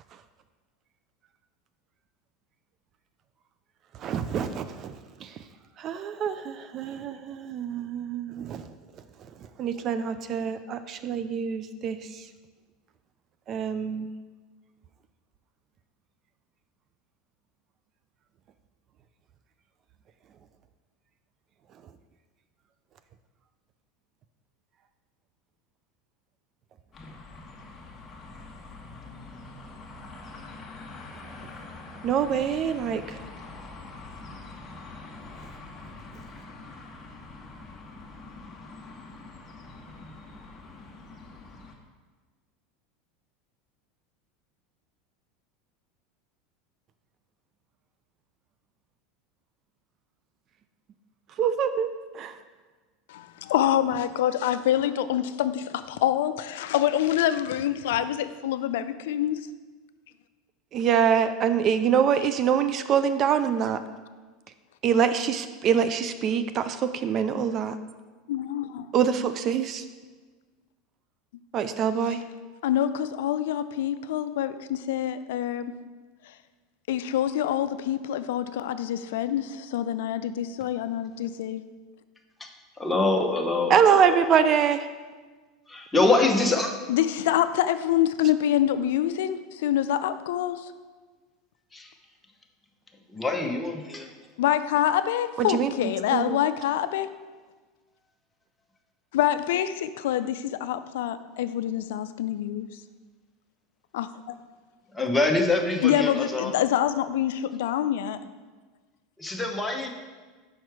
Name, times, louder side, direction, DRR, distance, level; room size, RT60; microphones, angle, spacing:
voice 1, 4.0-4.9 5.2-5.3 5.8-8.6 9.6-12.2 13.5-14.1 32.0-33.2 51.4-51.9 52.1-52.4 60.7-63.8 64.8-67.8 68.9-69.8 71.5-72.2 83.7-84.9 95.4-96.4, right 7 dB, 45° right, 11 dB, 0.3 m, -25 dB
sound 1, 26.9-41.8, left 3 dB, 30° left, 1.2 m, -44 dB
voice 2, 53.1-59.4 68.3-68.9 72.6-75.8 76.3-76.4 76.9-81.6 86.9-90.7 94.4-97.1 99.1-102.8 103.9-104.4 105.8-108.2, left 11 dB, 80° left, 13 dB, 0.3 m, -26 dB
voice 3, 82.8-84.3 85.7-86.8 91.7-91.9 93.1-94.1 104.9-106.5 109.2-109.9, left 2 dB, 10° left, 2 dB, 0.9 m, -25 dB
5.7 x 4.4 x 4.6 m, 1.3 s
hypercardioid pair, 100°, 0 cm